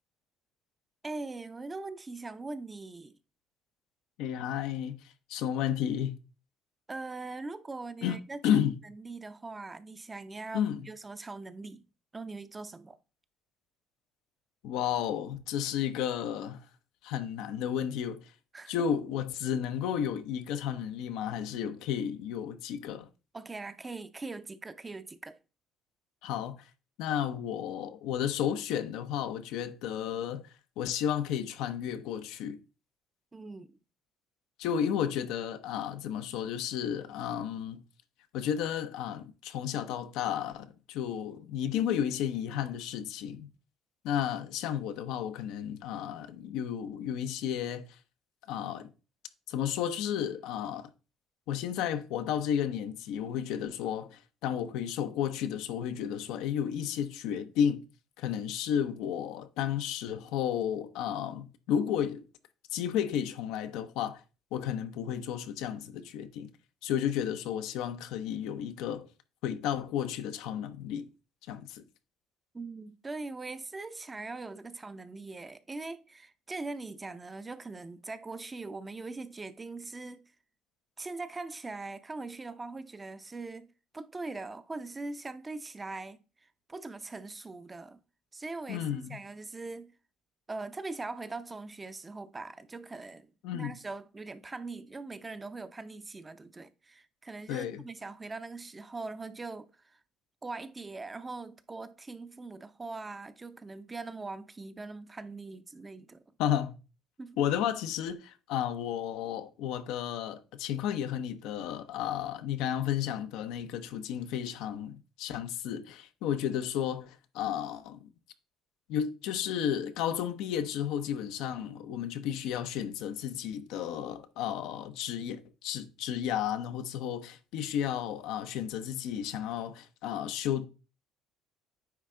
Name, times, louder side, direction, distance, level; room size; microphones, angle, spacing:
voice 1, 1.0-3.1 6.9-8.4 8.8-11.9 12.1-13.0 18.5-18.7 23.3-25.4 33.3-33.8 72.5-80.2 81.0-88.0 88.3-89.9 90.5-100.0 100.4-106.2 107.2-107.4, right 3 dB, 25° right, 0.6 m, -41 dB
voice 2, 4.2-5.0 5.3-6.2 8.0-8.8 10.5-10.9 14.6-16.6 17.0-18.3 18.7-23.1 26.2-26.6 27.0-30.4 30.8-32.6 34.6-37.8 38.3-43.5 44.0-47.8 48.5-48.9 49.5-50.9 51.5-57.8 58.2-62.2 62.7-64.2 64.5-66.5 66.8-69.1 69.4-71.1 71.5-71.8 88.7-89.2 93.4-93.8 97.5-97.8 106.4-106.7 107.4-118.1 118.9-130.7, left 9 dB, 80° left, 0.6 m, -32 dB
9.4 x 3.4 x 3.7 m
supercardioid pair, 80°, 0 cm